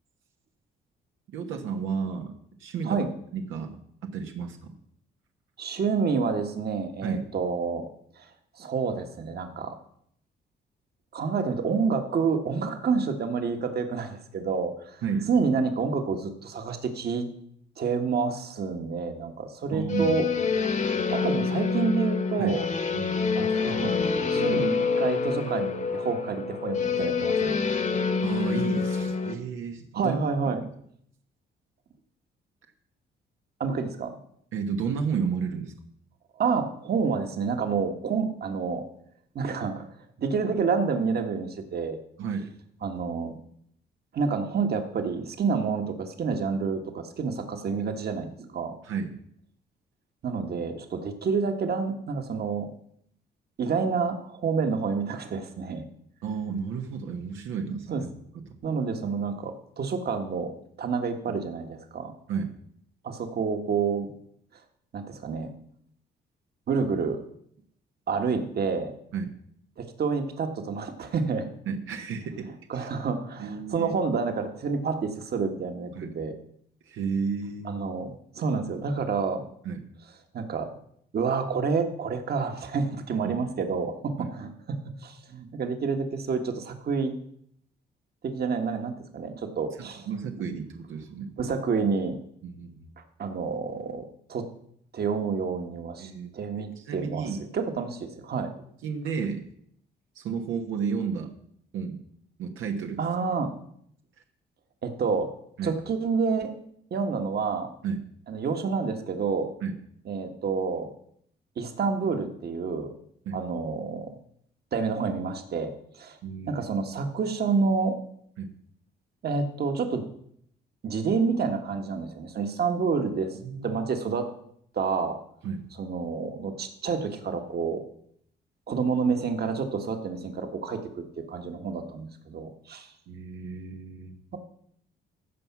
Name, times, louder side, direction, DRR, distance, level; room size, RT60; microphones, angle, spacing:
voice 1, 1.3-2.3 2.6-4.7 7.0-7.2 15.0-15.3 19.7-20.2 22.4-22.6 22.9-23.5 28.2-30.2 30.6-30.7 34.5-35.7 42.2-42.5 48.8-49.2 56.2-58.1 62.3-62.5 69.1-69.3 71.7-72.5 72.7-72.9 73.4-73.9 75.9-76.2 76.9-77.8 79.6-79.8 83.2-83.4 84.2-84.3 89.8-91.3 92.4-92.9 96.0-96.3 96.8-97.4 98.8-99.5 100.1-101.3 101.7-102.0 102.4-103.0 105.6-105.7 107.8-108.0 109.6-109.7 113.3-113.4 116.2-116.7 118.4-118.5 123.4-123.8 125.4-125.6 133.1-134.1, right 6 dB, 85° right, 3 dB, 1.2 m, -32 dB
voice 2, 5.6-7.9 8.2-8.3 8.6-9.8 11.1-15.0 15.3-17.2 17.8-20.3 21.1-22.6 23.3-23.9 24.3-27.6 29.9-30.6 33.6-34.2 36.4-38.8 39.3-39.9 40.2-42.0 42.8-43.4 44.1-48.7 50.2-52.7 53.6-55.8 57.9-58.0 58.6-60.5 60.8-62.1 63.0-64.1 64.9-65.5 66.7-67.2 68.1-68.9 69.8-71.5 72.7-76.3 77.6-78.1 78.3-79.4 80.3-80.7 81.1-87.1 88.2-90.1 91.4-92.2 93.0-94.4 94.9-98.5 103.0-103.5 104.8-105.3 105.6-106.5 106.9-107.7 108.3-109.5 110.1-110.9 111.6-112.9 113.3-114.1 114.7-116.2 116.5-118.0 119.2-120.1 120.8-123.3 123.6-124.3 124.7-125.2 125.8-127.8 128.7-132.9, right 5 dB, 55° right, 6 dB, 1.6 m, -28 dB
sound 1, 19.9-29.4, left 5 dB, 35° left, 1.2 m, -26 dB
15.5 x 5.7 x 6.0 m, 0.68 s
cardioid pair, 90°, 20 cm